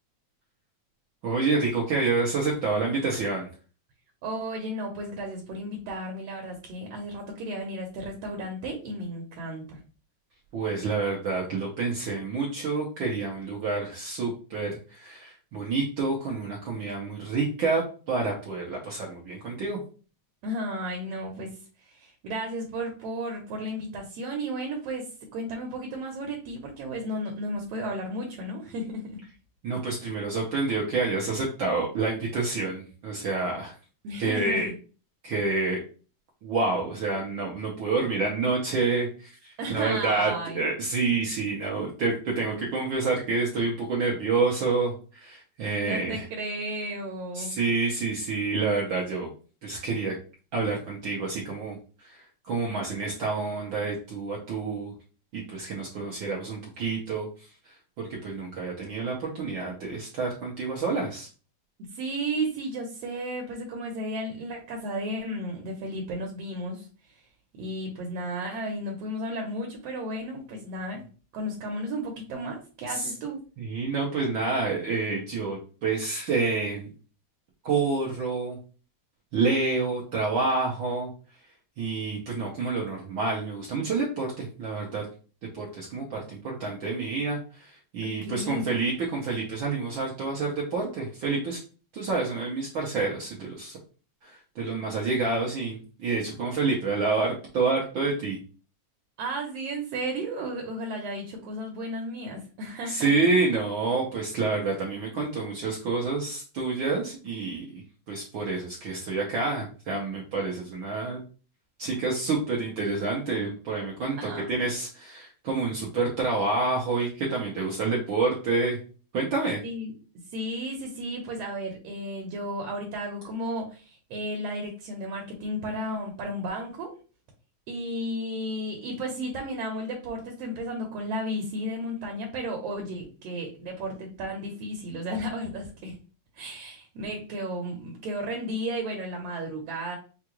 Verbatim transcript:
Oye, rico que hayas aceptado la invitación. Oye, no, pues gracias por invitarme. La verdad es que hace rato quería venir a este restaurante y me encanta. Pues la verdad lo pensé mucho, quería un lugar súper bonito, con una comida muy rica para poderla pasar muy bien contigo. Ay, no, pues gracias por, por, por la invitación y bueno, pues cuéntame un poquito más sobre ti porque pues no, no, no hemos podido hablar mucho, ¿no? No, pues primero sorprendió que hayas aceptado la invitación, o sea, que, que, wow, o sea, no, no pude dormir anoche, la verdad, Ay, eh, sí, sí, no, te, te tengo que confesar que estoy un poco nervioso. no eh, te creo. Sí, sí, sí, la verdad yo pues quería hablar contigo así como, como más en esta onda de tú a tú y pues que nos conociéramos un poquito, porque pues nunca había tenido la oportunidad de estar contigo a solas. Sí, sí, yo sé, pues como ese día en la casa de, mm, de Felipe nos vimos. Y pues nada, y no pudimos hablar mucho, pero bueno, pues nada, conozcámonos un poquito más. ¿Qué haces tú? Y no, pues nada, eh, yo pues eh, corro, leo, trabajo y pues no como lo normal. Me gusta mucho el deporte, la verdad. Deporte es como parte importante de mi vida. Y Ok. pues con Felipe, con Felipe salimos harto a hacer deporte. Felipe es, tú sabes, uno de mis parceros, de los, de los más allegados y, y de hecho con Felipe he hablado harto, harto de ti. Ah, sí, ¿en serio? O- Ojalá haya dicho cosas buenas mías. Sí, no, pues la verdad también me contó muchas cosas tuyas y pues por eso es que estoy acá. O sea, me pareces una chica súper interesante. Por ahí me contó que Ah, tienes como un súper trabajo y que también te gusta el deporte. Cuéntame. sí, sí, sí, sí, pues a ver, eh, yo ahorita hago como eh, la dirección de marketing para, un- para un banco. Y, y pues sí, también amo el deporte, estoy empezando con la bici de montaña, pero oye, qué deporte tan difícil, o sea, la verdad es que me quedo, quedo rendida y bueno, en la madrugada.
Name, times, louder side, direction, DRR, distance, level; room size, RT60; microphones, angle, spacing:
voice 1, 1.2-3.5 10.5-19.8 29.6-33.7 34.2-34.7 35.2-35.8 36.4-46.2 47.3-49.3 49.6-50.1 50.5-54.9 55.3-57.3 57.7-61.3 72.9-73.1 73.6-76.9 77.6-78.6 79.3-81.1 81.8-85.0 85.5-91.6 91.9-93.7 94.2-98.4 102.9-111.2 111.8-118.8 119.1-119.6, right 3 dB, 90° right, -3 dB, 1.0 m, -28 dB
voice 2, 4.2-9.8 20.4-29.2 34.0-34.8 39.6-40.6 45.8-47.5 61.8-67.2 67.5-71.1 71.3-73.4 88.2-88.7 99.2-103.1 114.2-114.5 119.6-119.9 120.3-126.9 127.7-136.0 136.4-140.0, right 1 dB, 70° right, 1 dB, 1.7 m, -33 dB
6.3 x 2.4 x 3.0 m, 0.37 s
omnidirectional pair, 3.5 m